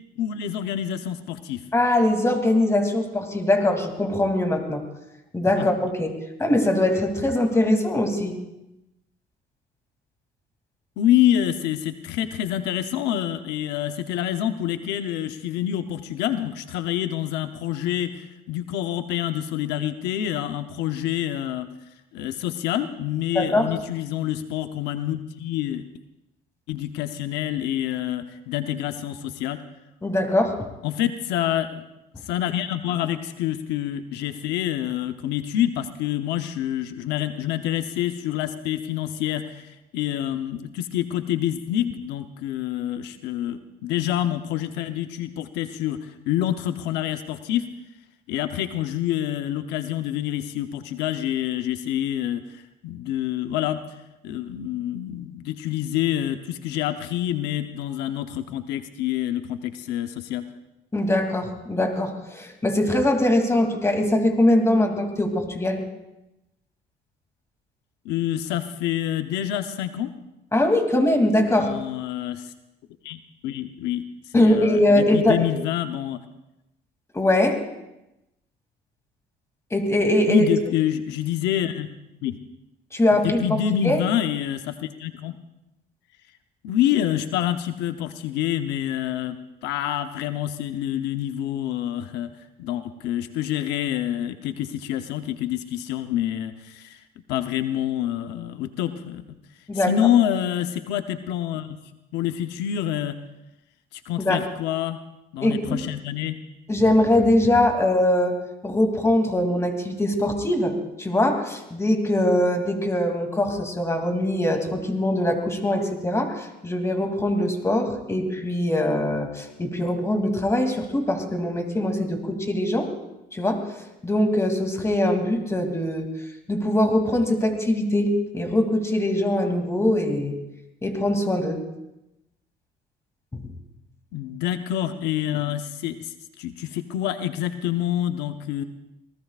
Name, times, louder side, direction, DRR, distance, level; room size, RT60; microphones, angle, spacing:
voice 1, 0.2-1.6 5.6-5.7 11.0-21.7 22.1-25.8 26.7-29.6 30.8-31.8 32.3-47.6 48.3-53.8 54.2-60.4 68.0-70.1 71.5-72.5 73.0-74.0 74.3-76.2 80.3-81.9 82.2-82.4 83.1-85.4 86.6-89.4 89.6-92.3 92.6-97.0 97.3-99.2 99.7-101.8 102.1-103.1 103.9-105.0 105.3-106.4 134.1-138.6, left 11 dB, 90° left, 8 dB, 0.8 m, -27 dB
voice 2, 1.7-4.8 5.3-6.1 6.4-8.3 23.3-23.7 30.0-30.5 60.9-65.8 70.5-71.7 74.3-75.5 77.1-77.6 79.7-80.5 82.9-83.6 83.8-84.0 99.7-100.1 104.2-104.4 105.4-105.8 106.7-108.4 108.6-122.9 123.3-123.6 124.0-126.1 126.5-130.3 130.8-131.6 133.3-133.4, left 1 dB, 15° left, 3 dB, 2.7 m, -22 dB
27.0 x 18.5 x 2.5 m, 0.91 s
cardioid pair, 110°, 17 cm